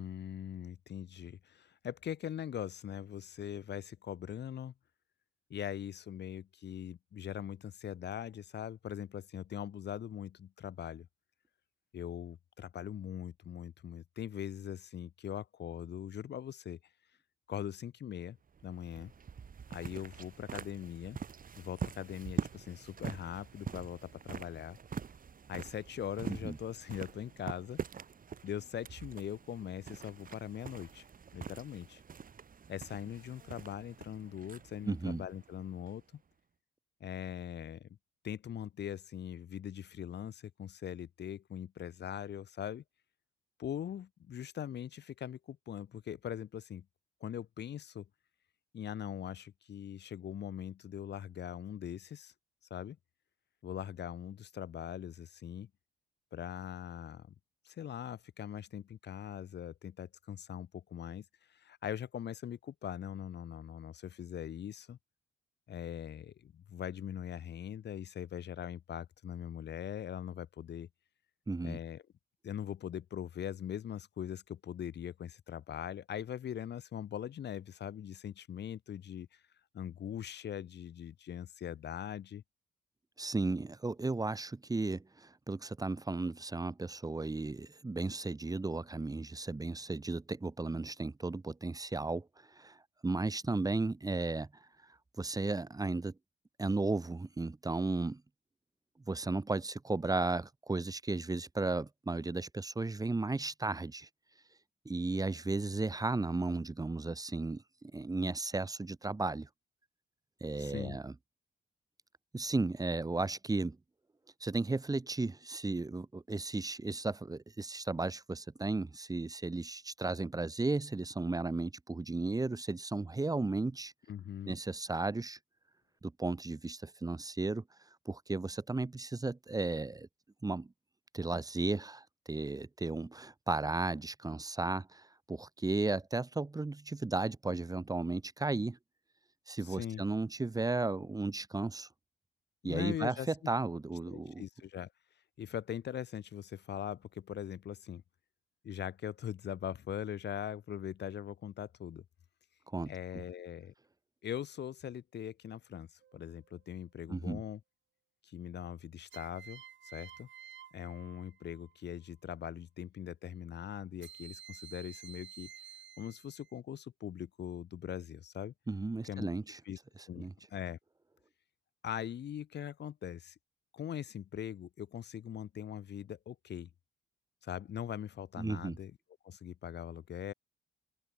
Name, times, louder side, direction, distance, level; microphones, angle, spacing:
voice 1, 0.0-4.7 5.5-11.1 11.9-16.8 17.5-18.4 18.6-19.1 19.7-21.2 21.6-24.8 25.5-27.8 28.4-31.0 31.3-32.0 32.7-36.0 37.0-37.9 38.2-42.8 43.6-46.8 47.2-48.1 48.7-52.3 52.7-53.0 53.6-55.7 56.3-57.3 57.6-65.0 65.7-70.9 71.6-72.0 72.4-79.4 79.7-82.4 110.6-111.0 124.1-124.6 139.6-140.0 142.6-143.3 144.1-144.9 145.4-148.0 148.6-152.0 152.9-153.7 154.2-157.6 158.2-160.3 160.7-165.5 166.0-168.5 169.1-169.3 169.6-169.8 170.1-170.8 171.8-173.3 173.7-176.7 177.4-178.9 179.2-180.3, left 9 dB, 60° left, 1.7 m, -41 dB
sound 1, 18.5-36.2, right 6 dB, 45° right, 5.4 m, -45 dB
voice 2, 34.9-35.2 71.5-71.8 83.2-92.8 93.0-94.6 95.2-96.1 96.6-98.2 99.1-104.1 104.8-109.5 110.4-111.1 112.3-113.8 114.4-123.9 124.5-125.4 126.0-127.6 128.0-130.1 130.4-130.7 131.1-138.8 139.5-141.9 142.6-144.4 152.7-152.9 157.1-157.4 168.7-169.6 170.2-170.3 178.4-178.8, right 3 dB, 20° right, 1.6 m, -35 dB
sound 2, 156.0-156.6 159.1-161.8 164.0-166.6, right 10 dB, 70° right, 7.4 m, -52 dB
cardioid pair, 90°, 20 cm